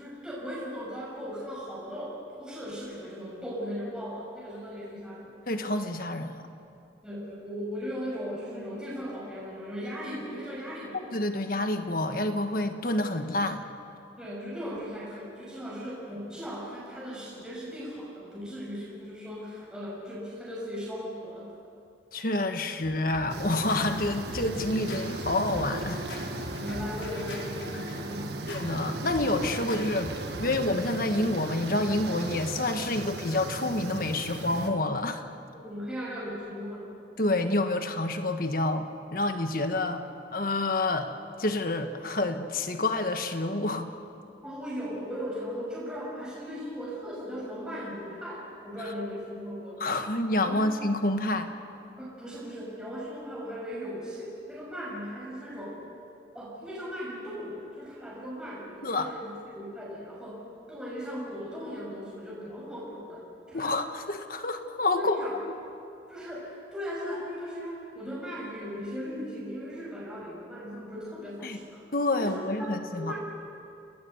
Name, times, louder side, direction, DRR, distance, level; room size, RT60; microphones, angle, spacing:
voice 1, 0.0-5.4 7.0-11.1 14.2-21.5 26.4-28.4 35.5-36.9 44.4-49.8 50.4-50.7 52.0-55.8 56.3-63.8 64.9-65.3 66.1-71.8 72.1-73.2, equal, 5° right, -8 dB, 6.5 m, -38 dB
voice 2, 5.5-6.4 11.1-13.6 22.1-26.0 28.5-30.1 30.4-35.2 37.2-41.1 41.4-43.9 49.8-51.5 58.8-59.1 63.5-65.2 71.4-71.6 71.9-73.1, left 2 dB, 50° left, 7 dB, 1.5 m, -28 dB
Scratching (performance technique), 22.5-31.0, left 1 dB, 85° left, 4.1 m, -43 dB
sound 1, 23.3-34.7, right 2 dB, 65° right, 1.8 m, -37 dB
30.0 x 19.5 x 8.0 m, 2.6 s
head